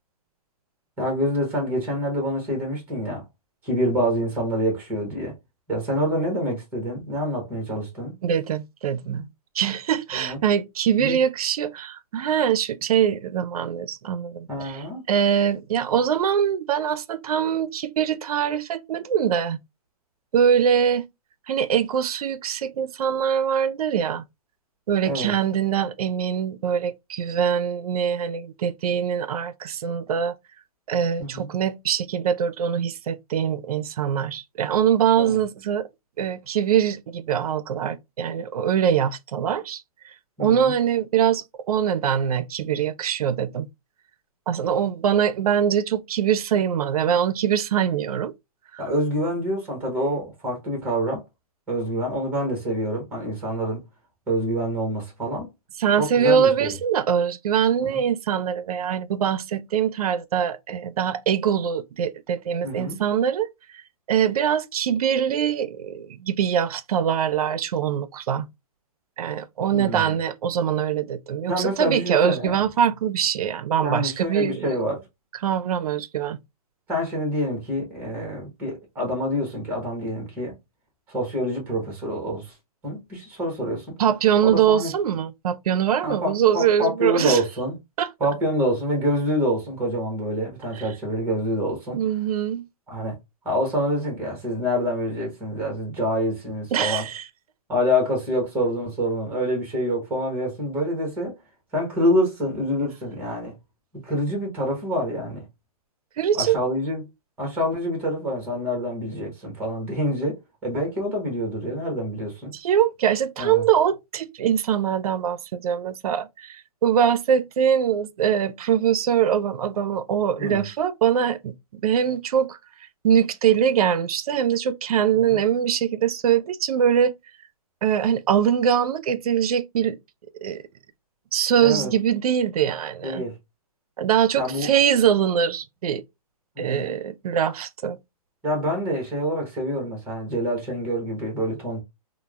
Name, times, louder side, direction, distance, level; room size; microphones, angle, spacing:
voice 1, 1.0-3.2 3.6-5.3 5.7-8.1 10.1-10.4 11.0-11.2 14.5-15.0 25.0-25.3 31.2-31.5 35.2-35.4 40.4-40.7 48.8-51.2 51.7-53.8 54.3-55.5 56.0-56.7 57.8-58.0 62.6-63.0 69.7-70.2 71.5-72.6 73.8-75.0 76.9-80.5 81.1-82.5 82.8-84.0 84.4-84.9 86.0-87.8 88.2-92.0 92.9-93.2 93.4-97.1 97.7-101.3 101.7-103.6 104.0-105.5 106.4-107.0 107.4-112.5 113.4-113.6 120.4-120.6 125.1-125.4 131.6-131.9 133.0-133.3 134.4-134.7 136.6-136.9 138.4-141.8, equal, 10° right, 0.9 m, -26 dB
voice 2, 8.2-9.3 9.6-19.6 20.3-21.0 21.5-24.2 24.9-30.4 30.9-35.9 36.2-39.8 40.4-43.7 44.5-48.3 55.8-63.5 64.1-68.5 69.2-74.7 75.4-76.4 84.0-87.4 88.0-88.1 90.8-90.9 91.9-92.7 96.7-97.3 106.2-106.6 112.5-122.6 123.0-127.1 127.8-130.0 130.4-130.6 131.3-133.2 134.0-136.0 136.6-138.0, right 8 dB, 75° right, 0.4 m, -23 dB
3.1 x 2.0 x 2.2 m
hypercardioid pair, 165°, 19 cm